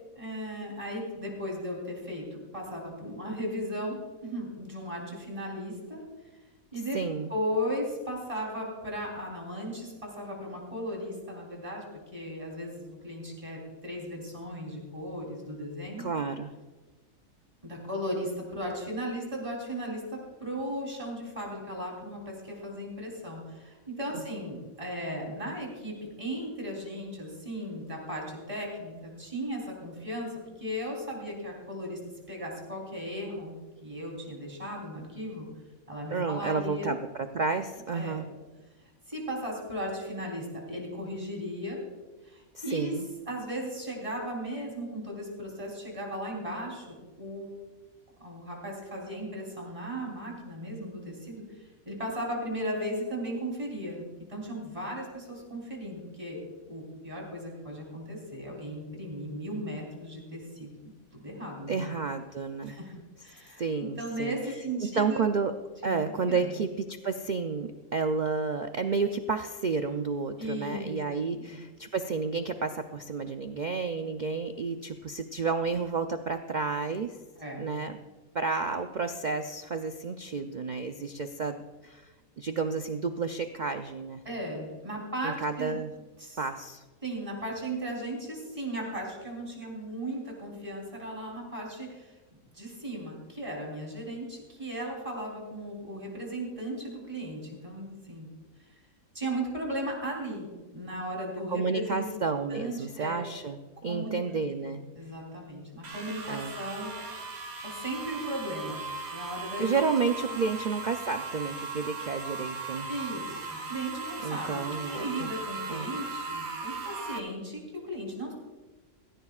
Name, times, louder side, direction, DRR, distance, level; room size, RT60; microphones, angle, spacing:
voice 1, 0.2-6.0 6.7-7.0 7.3-11.9 12.1-16.1 17.6-32.0 32.3-33.5 33.8-35.5 35.9-36.9 37.9-38.2 39.1-41.8 42.2-42.9 43.3-47.6 48.2-56.4 56.7-61.8 62.7-62.9 63.2-65.4 65.8-66.6 70.4-71.0 71.3-71.6 77.4-77.7 84.2-85.8 86.2-86.4 87.0-98.3 99.1-100.5 100.7-102.1 102.5-103.2 103.9-104.2 104.6-107.1 107.6-108.8 109.1-109.8 110.3-110.5 112.8-118.3, equal, 20° right, -1 dB, 3.7 m, -36 dB
voice 2, 6.9-7.3 16.0-16.5 24.1-24.2 36.1-38.3 42.5-43.1 61.7-62.8 63.6-64.4 65.0-65.5 65.8-77.2 77.6-78.0 78.3-82.1 82.4-84.2 85.2-85.9 86.4-86.8 101.5-103.6 103.8-104.8 106.3-106.6 109.6-112.9 114.2-115.3 115.7-115.9, right 4 dB, 70° right, 7 dB, 0.4 m, -31 dB
sound 1, 105.8-117.2, right 4 dB, 45° right, 1.5 m, -38 dB
17.0 x 16.0 x 2.4 m, 1.2 s
omnidirectional pair, 1.5 m